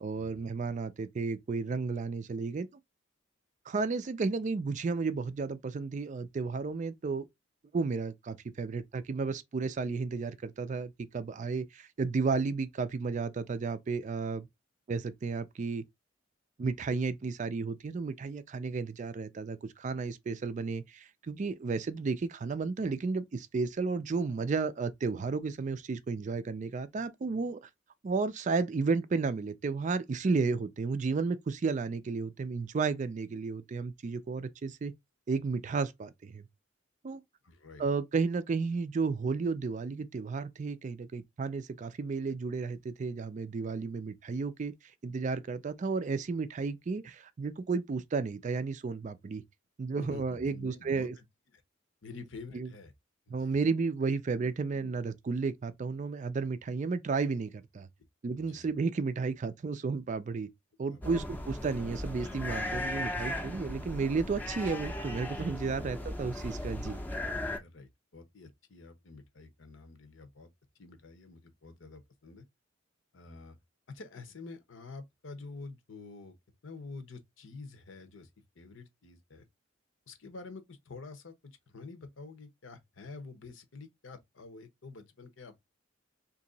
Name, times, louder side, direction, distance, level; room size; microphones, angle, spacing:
voice 1, 0.0-2.7 3.7-7.3 7.7-14.5 14.9-15.8 16.6-27.7 28.0-34.9 35.3-36.5 37.0-37.2 37.8-44.7 45.0-49.4 49.8-51.1 52.5-52.7 53.3-57.9 58.2-60.5 60.8-67.0, right 4 dB, 40° right, 0.3 m, -33 dB
voice 2, 37.4-37.8 49.9-51.2 51.5-51.6 52.0-52.9 53.3-53.6 54.7-54.9 58.4-58.7 60.9-61.2 65.5-65.9 67.6-70.5 70.7-72.4 73.1-73.6 73.9-76.4 76.6-78.3 78.5-79.5 80.1-85.6, left 3 dB, 75° left, 0.8 m, -48 dB
sound 1, 61.0-67.6, left 1 dB, 10° left, 0.5 m, -37 dB
2.9 x 2.6 x 3.8 m
head